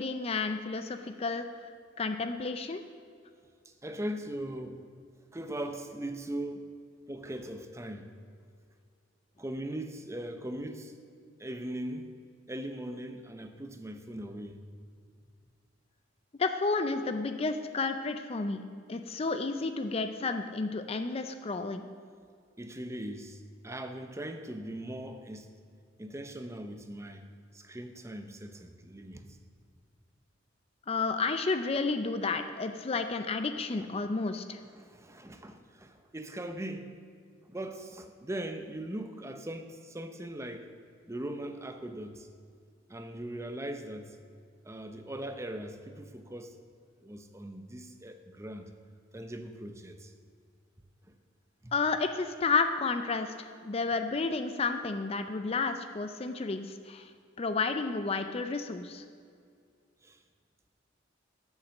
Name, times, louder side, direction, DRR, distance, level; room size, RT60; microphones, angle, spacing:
voice 1, 0.0-1.4 2.0-2.8 16.4-18.6 18.9-21.8 30.9-34.6 51.7-57.1 57.4-59.0, left 4 dB, 30° left, 8 dB, 0.4 m, -31 dB
voice 2, 3.6-4.9 5.3-6.7 7.1-8.1 9.4-10.9 11.4-12.1 12.5-14.6 22.6-25.5 26.0-27.3 27.5-29.4 33.8-34.1 34.6-36.9 37.5-40.7 41.1-42.3 42.9-44.2 44.6-46.6 47.0-48.7 49.1-50.1 51.1-51.2 51.6-51.7 60.0-60.2, right 1 dB, 15° right, 7 dB, 0.7 m, -40 dB
13.0 x 7.3 x 6.4 m, 2.2 s
head